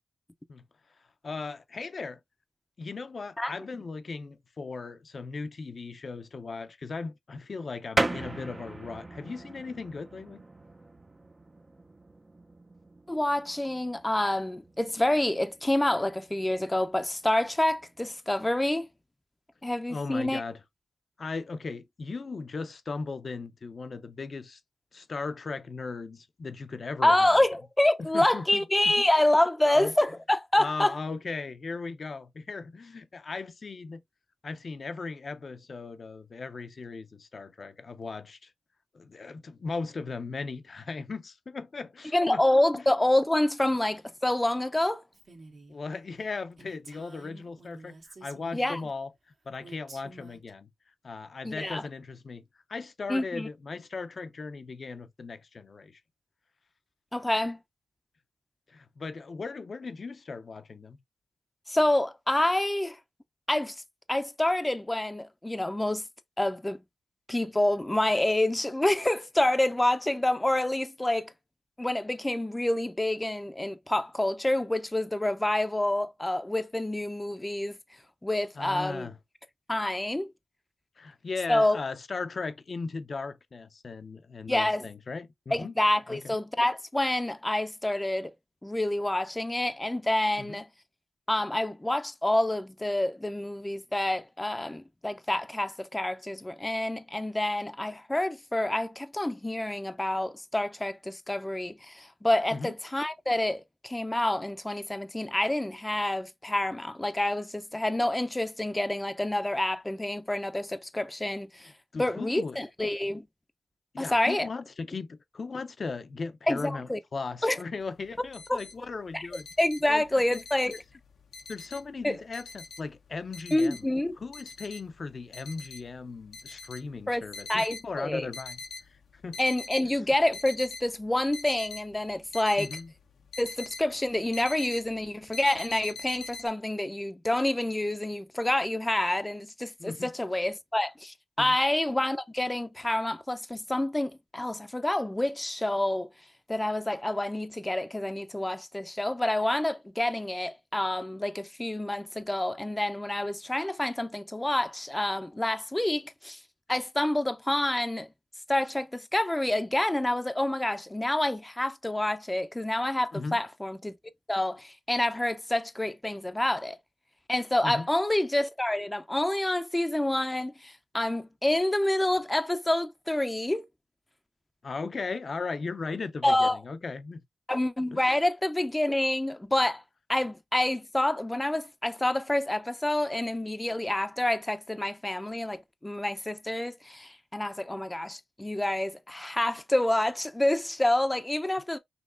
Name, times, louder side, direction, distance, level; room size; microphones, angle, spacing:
voice 1, 1.2-2.2 2.8-10.4 19.9-20.6 21.2-24.6 24.9-27.4 28.0-28.9 29.6-29.9 30.6-34.0 34.4-38.5 38.9-42.4 42.7-42.8 45.7-48.0 48.2-49.1 49.5-50.7 51.0-52.4 52.7-56.0 58.7-61.0 78.6-79.2 81.0-85.7 86.1-86.3 90.4-90.5 102.5-102.7 111.9-112.6 113.9-119.5 119.9-120.0 120.3-120.4 121.5-123.9 124.2-128.6 129.1-129.4 132.6-132.9 139.8-140.1 141.4-141.6 163.1-163.4 167.6-167.9 174.6-177.2 177.9-178.1, left 4 dB, 60° left, 0.7 m, -37 dB
sound 1, 7.9-18.1, right 2 dB, 35° right, 0.6 m, -38 dB
voice 2, 13.1-18.9 19.6-20.4 27.0-31.0 42.1-45.0 48.5-48.8 51.4-51.9 53.1-53.5 57.1-57.6 61.7-63.0 63.5-63.8 64.1-66.0 66.4-66.8 67.3-71.3 71.8-77.8 78.2-79.1 79.7-80.3 81.5-81.8 84.5-84.9 85.5-88.3 88.6-90.7 91.3-111.7 112.0-113.3 114.0-114.5 116.5-117.0 117.4-117.6 118.5-118.6 119.1-119.2 119.6-120.7 122.0-122.2 123.5-124.1 127.1-128.3 129.4-132.7 133.4-146.1 146.5-156.4 156.7-158.1 158.5-164.0 164.3-166.8 167.3-173.7 176.2-176.6 177.5-179.8 180.1-191.8, left 1 dB, 20° left, 0.6 m, -27 dB
Female speech woman speaking, 45.1-45.8 46.2-46.3 46.6-48.9 49.6-50.5, right 2 dB, 65° right, 1.6 m, -50 dB
sound 2, 117.8-117.9 118.1-118.8 119.1-120.9 121.3-122.1 122.3-124.0 124.3-124.9 125.3-125.9 126.3-127.9 128.2-128.9 129.2-129.9 130.2-130.8 131.3-133.8 134.1-134.9 135.3-136.5, left 4 dB, 90° left, 0.9 m, -42 dB
5.3 x 2.9 x 2.5 m
cardioid pair, 45°, 0 cm